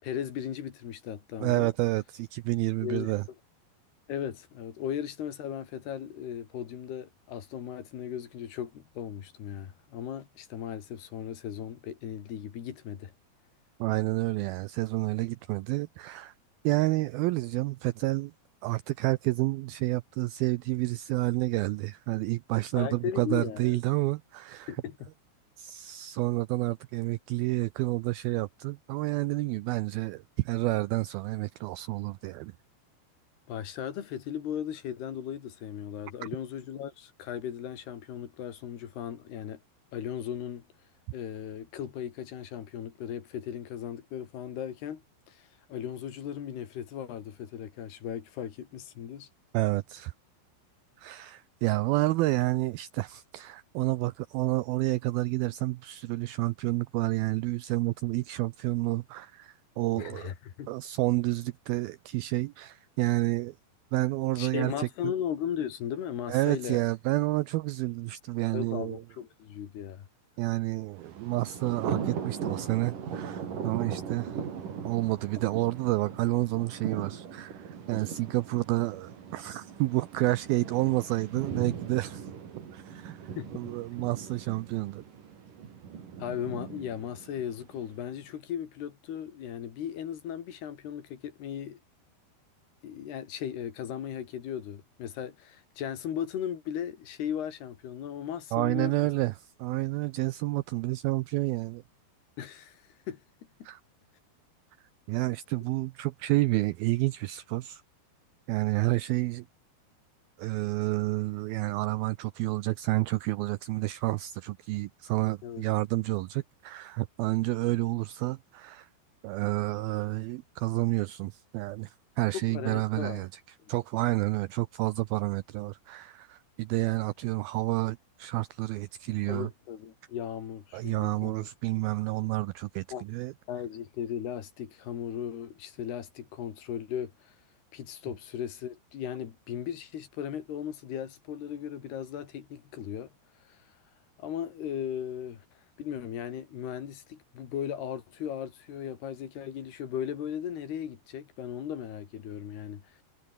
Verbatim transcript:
Perez birinci bitirmişti hatta onda. Evet evet Ee, iki bin yirmi birde. evet, evet. O yarışta mesela ben Vettel e, podyumda Aston Martin'le gözükünce çok mutlu olmuştum ya. Ama işte maalesef sonra sezon beklenildiği gibi gitmedi. Aynen öyle yani. Sezon öyle gitmedi. Yani öyle canım. Vettel artık herkesin şey yaptığı, sevdiği birisi haline geldi. Hani ilk başlarda bu Karakteri iyi kadar ya. değildi ama sonradan artık emekliliğe yakın o da şey yaptı. Ama yani dediğim gibi bence Ferrari'den sonra emekli olsa olurdu yani. Başlarda Fethel'i bu arada şeyden dolayı da sevmiyorlardı. Alonso'cular kaybedilen şampiyonluklar sonucu falan yani Alonso'nun e, kıl payı kaçan şampiyonlukları hep Fethel'in kazandıkları falan derken Alonso'cuların bir nefreti vardı Fethel'e karşı. Belki fark etmişsindir. Evet. Ya var da yani işte ona bak ona oraya kadar gidersem bir sürü öyle şampiyonluk var yani. Lewis Hamilton'ın ilk şampiyonluğu o son düzlükteki şey yani ben orada Şey gerçekten Massa'nın olduğunu diyorsun değil mi? Massa evet ile. ya ben ona çok üzülmüştüm Evet yani. abi o çok üzücüydü ya. Yani Massa hak etmişti o sene ama işte olmadı. Bir de orada da bak Alonso'nun şeyi var. Yani Singapur'da bu Crash Gate olmasaydı belki de Massa şampiyondu. Abi ma ya Massa'ya yazık oldu. Bence çok iyi bir pilottu. Yani bir en azından bir şampiyonluk hak etmeyi yani şey e, kazanmayı hak ediyordu. Mesela Jenson Button'ın bile şeyi var şampiyonluğu ama Massa'nın Aynen yok mesela. öyle. Aynen öyle. Jenson Button bile şampiyon yani. Ya işte bu çok şey bir ilginç bir spor. Yani her şey eee, yani araban çok iyi olacak, sen çok iyi olacaksın. Bir de şans da çok iyi sana Evet. yardımcı olacak. Anca öyle olursa eee, kazanıyorsun yani. Her Çok şey parametre beraber var. gelecek. Çok aynen öyle. Çok fazla parametre var. Bir de yani atıyorum hava şartları etkiliyor. Tabii tabii. Yağmur, Yağmur bilmem ne onlar da çok o etkiliyor. tercihleri, lastik hamuru, işte lastik kontrolü, pit stop süresi. Yani bin bir çeşit parametre olması diğer sporlara göre biraz daha teknik kılıyor. Ama eee, bilmiyorum yani mühendislik bu böyle artıyor artıyor, yapay zeka gelişiyor. Böyle böyle de nereye gidecek? Ben onu da merak ediyorum yani.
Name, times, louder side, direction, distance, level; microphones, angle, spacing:
voice 1, 0.0-1.7 2.8-3.1 4.1-13.1 22.8-23.8 24.7-25.0 33.5-39.6 39.9-40.6 41.1-45.0 45.3-49.3 60.0-60.7 64.4-66.8 68.5-70.1 83.4-83.5 86.2-91.8 92.8-98.9 102.4-103.2 115.4-115.6 122.3-123.3 129.3-131.5 132.9-133.0 133.5-137.3 137.7-143.1 143.5-143.6 144.2-145.5 145.8-153.0, left 9 dB, 70° left, 4.4 m, -37 dB
voice 2, 1.4-3.3 13.8-16.3 16.6-18.3 18.6-24.8 25.6-32.5 49.5-50.1 51.0-60.3 60.7-63.6 63.9-65.1 66.3-69.0 70.4-74.5 74.9-82.3 82.7-85.0 98.5-101.8 103.6-103.8 105.1-107.8 108.5-109.5 110.4-118.9 119.2-123.4 123.7-129.5 130.7-133.3, right 19 dB, 90° right, 2.1 m, -29 dB
Thunder, 71.0-88.0, right 7 dB, 50° right, 4.4 m, -39 dB
omnidirectional pair, 5.0 m